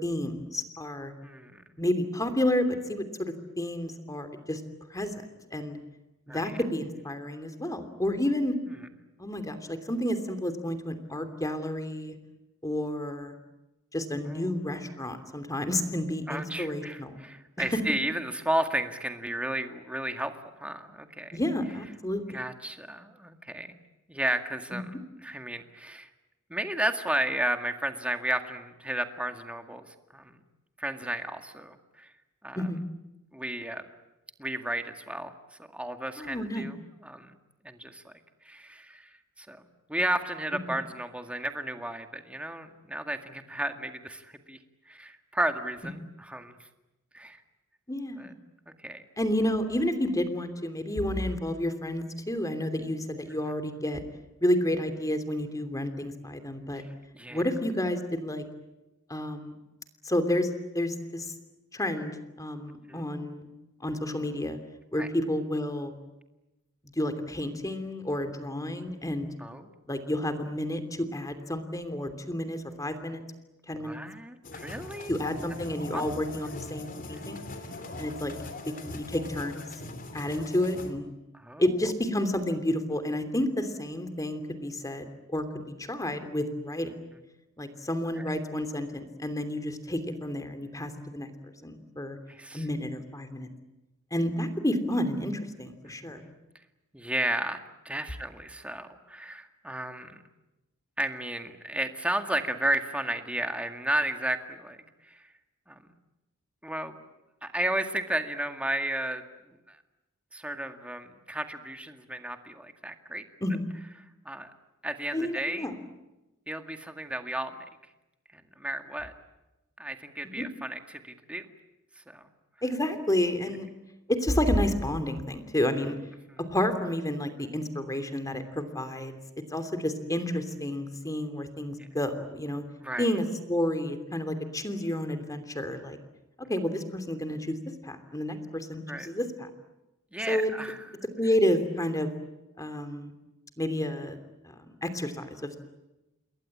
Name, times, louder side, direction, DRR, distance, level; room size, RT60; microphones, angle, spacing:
voice 1, 0.0-1.1 1.8-4.6 4.9-5.1 5.5-5.8 6.3-8.5 9.2-12.2 12.6-13.4 13.9-17.2 17.6-17.7 21.3-22.4 32.5-32.8 36.2-36.7 40.7-40.8 47.9-48.3 49.2-54.0 54.4-56.8 57.3-58.4 59.1-59.5 60.0-60.5 60.7-61.3 61.7-63.5 63.8-64.6 64.9-65.9 67.0-69.3 69.9-73.2 73.7-74.0 75.1-77.4 78.0-78.3 78.7-79.6 80.1-81.1 81.6-85.4 85.8-86.9 87.6-91.3 91.6-92.2 92.5-93.5 94.1-96.3 113.4-113.6 115.1-115.7 120.3-120.4 122.6-123.7 124.1-126.0 126.5-129.2 129.5-132.6 133.0-136.0 136.5-137.6 137.8-139.2 140.3-140.5 141.2-142.1 142.6-143.1 143.6-144.2 144.4-144.5 144.8-145.6, left 1 dB, 15° left, 9 dB, 3.0 m, -30 dB
voice 2, 1.2-1.6 6.3-6.6 8.7-8.8 14.3-14.5 16.3-20.3 20.6-21.4 22.3-23.8 24.1-24.9 25.2-26.1 26.5-30.4 30.8-32.1 32.4-32.6 33.3-33.9 34.4-35.3 35.7-36.8 37.0-37.4 37.6-38.1 38.4-39.1 39.4-44.6 44.9-46.6 47.1-47.4 48.2-48.3 48.8-49.0 56.8-56.9 57.1-57.4 62.9-63.0 65.0-65.1 69.4-69.7 73.7-75.1 75.9-76.1 81.3-81.6 88.2-88.3 92.3-92.7 96.1-96.3 96.9-100.2 101.0-104.8 105.0-105.3 105.7-105.8 106.6-106.9 107.4-109.2 109.7-109.8 110.3-113.2 114.3-114.5 114.8-115.7 116.5-117.6 118.3-119.1 119.8-121.4 122.1-122.2 126.3-126.4 131.8-131.9 132.8-133.1 138.9-139.1 140.1-140.9, right 1 dB, 5° right, 6 dB, 2.0 m, -33 dB
sound 1, 74.4-80.9, left 2 dB, 40° left, 3.4 m, -40 dB
29.0 x 21.5 x 8.7 m, 0.99 s
head